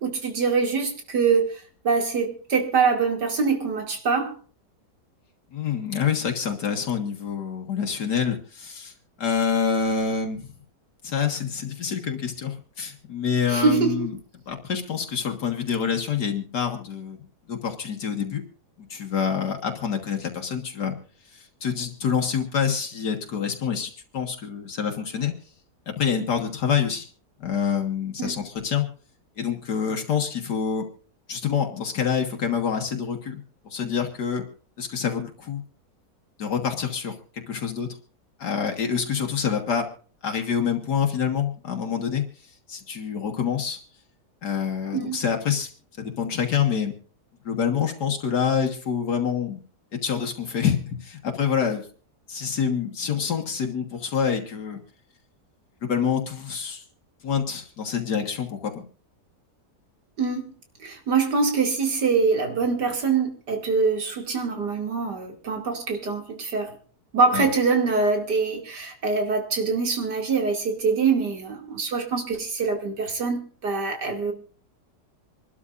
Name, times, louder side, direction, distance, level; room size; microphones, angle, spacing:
voice 1, 0.0-4.4 13.5-14.1 28.2-28.3 44.9-45.2 60.2-60.5 60.8-66.8 67.1-74.3, right 4 dB, 80° right, 3.1 m, -24 dB
voice 2, 5.5-8.9 9.2-10.5 11.0-14.2 14.5-17.2 17.5-18.4 18.8-21.0 21.3-25.3 25.9-27.1 27.4-28.9 29.4-30.9 31.3-34.4 34.8-35.6 36.4-38.0 38.4-39.9 40.2-43.8 44.4-45.7 46.0-46.9 47.5-49.6 50.0-51.9 52.3-54.8 55.8-56.8 57.2-58.8 67.3-67.5, left 7 dB, 75° left, 2.0 m, -27 dB
26.0 x 12.5 x 2.5 m
omnidirectional pair, 1.8 m